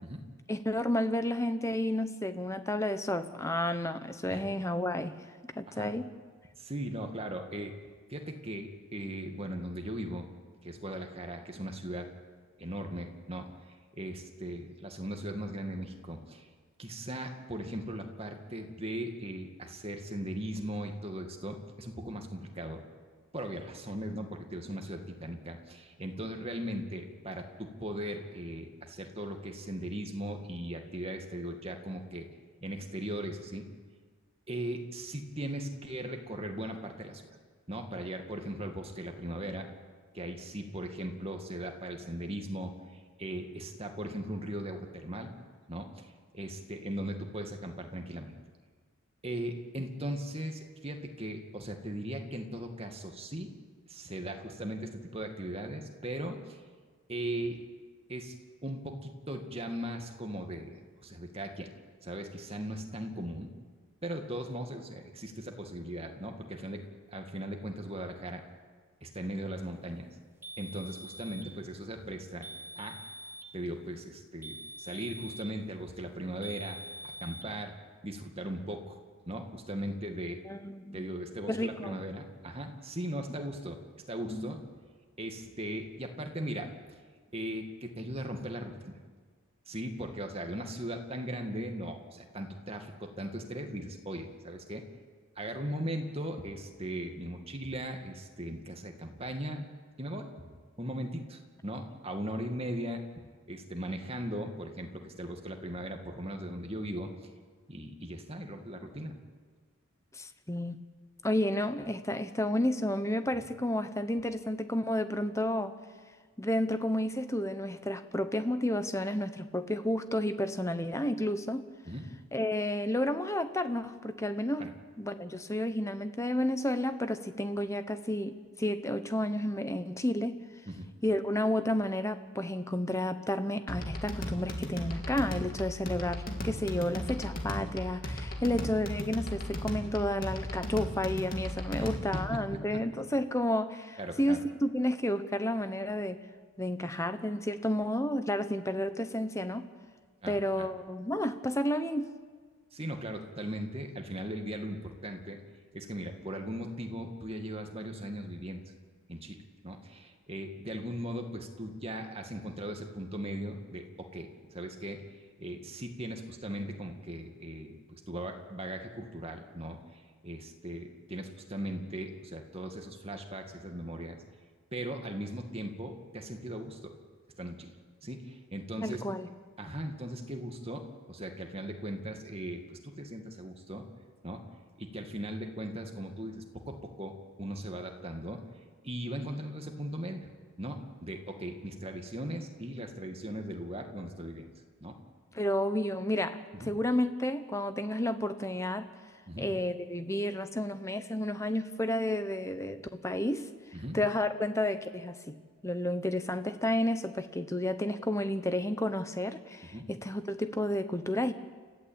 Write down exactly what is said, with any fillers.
Es normal ver la gente ahí, no sé, con una tabla de surf. Ah, no, eso es en Hawái, ¿cachai? Sí, no, claro. Eh, fíjate que, eh, bueno, en donde yo vivo, que es Guadalajara, que es una ciudad enorme, ¿no? Este, la segunda ciudad más grande de México. Quizá, por ejemplo, la parte de eh, hacer senderismo y todo esto es un poco más complicado, por obvias razones, ¿no? Porque tío, es una ciudad titánica. Entonces, realmente, para tú poder eh, hacer todo lo que es senderismo y actividades, te digo, ya como que en exteriores, ¿sí? eh, sí tienes que recorrer buena parte de la ciudad, ¿no? Para llegar, por ejemplo, al bosque de la primavera, que ahí sí, por ejemplo, se da para el senderismo. Eh, está, por ejemplo, un río de agua termal, ¿no? Este, en donde tú puedes acampar tranquilamente. Eh, entonces, fíjate que, o sea, te diría que en todo caso sí se da justamente este tipo de actividades, pero eh, es un poquito ya más como de, o sea, de cada quien, ¿sabes? Quizá no es tan común, pero de todos modos, o sea, existe esa posibilidad, ¿no? Porque al final de, al final de cuentas Guadalajara está en medio de las montañas, entonces justamente pues eso se presta a, te digo, pues este, salir justamente al bosque de la primavera, acampar, disfrutar un poco, ¿no? Justamente de, te digo, de este Qué bosque de la rico. primavera. Ajá, sí, no, está a gusto, está a gusto. Este, y aparte, mira, eh, que te ayuda a romper la rutina. Sí, porque, o sea, de una ciudad tan grande, no, o sea, tanto tráfico, tanto estrés, dices, oye, ¿sabes qué? Agarro un momento, este, mi mochila, este, mi casa de campaña y me voy, un momentito, ¿no? A una hora y media, este, manejando, por ejemplo, que está el bosque de la primavera, por lo menos de donde yo vivo, y, y ya está, y rompe la rutina. Sí. Oye, no, está, está buenísimo. A mí me parece como bastante interesante como de pronto dentro, como dices tú, de nuestras propias motivaciones, nuestros propios gustos y personalidad incluso, Ujú. eh, logramos adaptarnos, porque al menos, Claro. bueno, yo soy originalmente de Venezuela, pero sí tengo ya casi siete, ocho años en, Ve- en Chile Ujú. y de alguna u otra manera pues encontré adaptarme a estas costumbres que tienen acá, el hecho de celebrar, qué sé yo, las fechas patrias, el hecho de que no sé, se comen toda la alcachofa y a mí eso no me gustaba antes, entonces como Claro, sí o claro. sí tú tienes que buscar la manera de, de encajarte en cierto modo, claro, sin perder tu esencia, ¿no? Claro, claro. Pero nada, pasarla bien. Sí, no, claro, totalmente. Al final del día lo importante es que, mira, por algún motivo tú ya llevas varios años viviendo en Chile, ¿no? Eh, de algún modo, pues tú ya has encontrado ese punto medio de, ok, ¿sabes qué? Eh, sí tienes justamente como que, eh, pues tu bagaje cultural, ¿no? Este, tienes justamente, o sea, todos esos flashbacks, esas memorias, pero al mismo tiempo te has sentido a gusto estando en Chile, ¿sí? Tal Entonces, cual. ajá, entonces qué gusto, o sea, que al final de cuentas, eh, pues tú te sientas a gusto, ¿no? Y que al final de cuentas, como tú dices, poco a poco uno se va adaptando y va encontrando ese punto medio, ¿no? De, ok, mis tradiciones y las tradiciones del lugar donde estoy viviendo, ¿no? Pero obvio, mira, Ujú. seguramente cuando tengas la oportunidad Ujú. eh, de vivir, no sé, unos meses, unos años fuera de, de- de tu país, Ujú. te vas a dar cuenta de que eres así. Lo, lo interesante está en eso, pues que tú ya tienes como el interés en conocer Ujú. este es otro tipo de cultura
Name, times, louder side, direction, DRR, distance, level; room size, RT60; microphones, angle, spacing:
voice 1, 0.5-5.2 5.5-6.1 80.5-81.0 81.5-82.0 84.3-84.5 110.1-110.8 111.2-115.7 116.4-121.6 122.3-124.7 125.0-130.4 131.0-146.2 146.6-149.7 150.3-152.1 178.8-179.3 195.3-198.9 199.4-203.5 203.9-211.3, left 1 dB, 15° left, 10 dB, 1.0 m, -31 dB
voice 2, 6.6-7.7 8.1-10.3 10.6-12.1 12.6-16.5 16.8-22.8 23.3-32.3 32.6-33.7 34.5-37.4 37.7-39.7 40.1-45.3 45.7-48.4 49.2-53.5 53.9-56.6 57.1-57.6 58.1-58.4 58.6-60.7 61.0-61.7 62.0-63.5 64.0-66.9 67.1-68.4 69.0-70.1 70.6-72.5 72.8-73.0 73.5-76.8 77.0-77.7 78.0-79.0 79.3-80.4 80.9-83.8 84.1-84.6 85.2-86.7 87.3-88.9 89.7-94.9 95.4-99.6 100.0-100.3 100.8-103.0 103.5-107.1 107.7-109.1 121.9-122.1 124.6-124.7 130.7-130.9 141.8-142.8 144.0-144.4 150.2-150.7 152.7-155.4 155.7-158.6 159.1-165.0 165.4-174.2 174.7-177.0 177.4-177.7 178.0-179.0 179.6-183.9 184.2-184.4 184.8-188.4 188.8-190.3 190.6-194.5 194.8-195.0 196.5-196.7 199.3-199.5 203.7-204.0 209.7-209.8, right 1 dB, 25° right, 5 dB, 2.1 m, -38 dB
sound 1, 70.4-71.5 72.4-73.5 74.4-75.6 76.4-77.5, right 1 dB, 10° right, 1.4 m, -44 dB
sound 2, 133.7-142.4, left 1 dB, 40° left, 2.6 m, -37 dB
29.5 x 15.0 x 8.9 m, 1.5 s
head